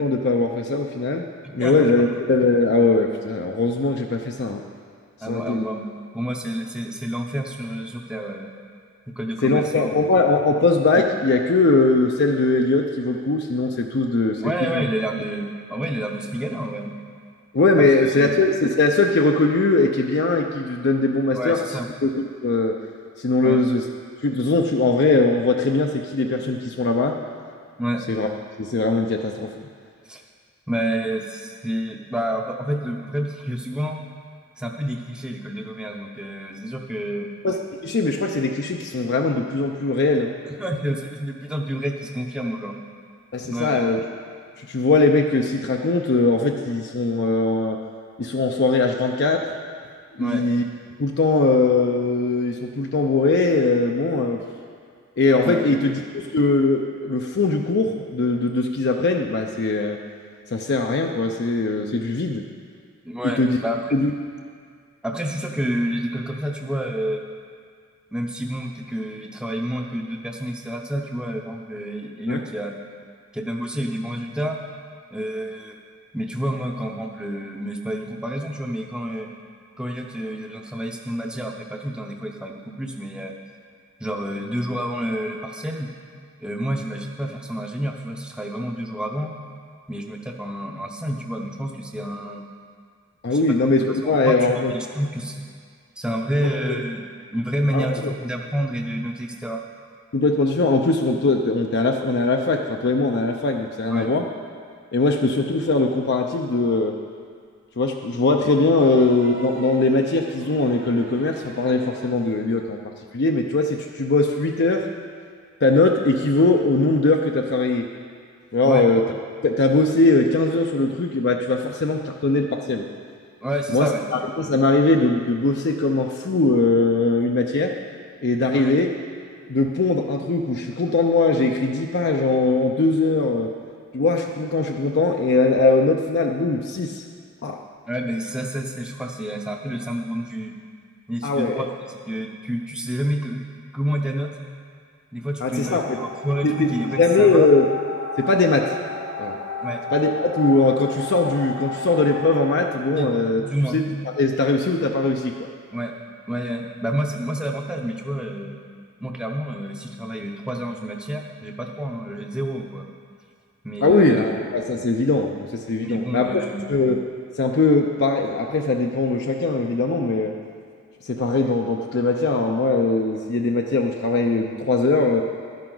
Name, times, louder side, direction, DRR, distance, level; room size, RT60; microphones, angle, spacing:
voice 1, 0.0-1.3 1.5-4.6 5.3-5.6 9.4-14.4 14.7-14.8 17.5-21.6 22.0-22.1 22.4-22.8 23.2-23.8 24.2-27.2 28.1-28.3 28.6-29.5 37.4-37.6 37.8-40.3 43.3-44.0 44.6-47.8 48.2-49.5 50.2-50.6 51.0-54.4 55.2-56.0 56.3-60.0 60.5-62.4 63.2-63.6 63.9-64.1 72.3-72.4 93.2-94.7 96.4-96.8 97.7-98.1 100.1-104.2 104.9-106.9 107.8-112.8 113.1-114.9 115.6-117.9 118.5-119.0 119.4-122.8 123.7-127.8 128.2-128.9 129.5-133.5 133.9-137.0 137.4-137.6 141.2-141.6 145.4-146.0 146.4-147.7 148.2-148.8 149.2-149.4 149.9-153.4 153.7-153.8 154.2-155.5 163.8-166.4 166.7-167.0 167.4-170.3 171.0-175.2, left 3 dB, 55° left, 2 dB, 0.6 m, -20 dB
voice 2, 1.4-1.9 5.2-5.9 6.1-8.5 9.1-9.9 14.4-17.0 17.8-18.3 21.3-21.9 23.4-23.6 27.8-28.0 30.1-30.2 30.7-34.0 34.6-37.3 40.4-42.8 43.4-44.0 50.2-50.5 55.4-55.8 63.0-64.0 65.0-67.2 68.1-72.8 73.3-74.6 75.1-75.8 76.1-79.3 79.8-83.3 84.0-85.9 86.4-89.3 89.9-92.5 93.3-93.7 94.0-95.4 96.0-97.1 97.3-99.6 103.9-104.1 118.6-118.9 123.4-124.0 128.5-128.7 137.9-140.6 141.1-143.4 143.7-144.3 145.1-147.5 149.6-149.8 152.9-153.1 153.4-153.8 155.7-155.9 156.3-158.6 159.0-162.8 163.6-164.3 165.8-166.8, equal, 5° right, 1 dB, 0.7 m, -29 dB
Low slide and wail, 108.7-112.2 113.6-113.7, right 3 dB, 50° right, 1.3 m, -39 dB
sound 1, 145.6-152.7, left 3 dB, 70° right, 1.4 m, -32 dB
12.0 x 10.5 x 3.9 m, 2.1 s
head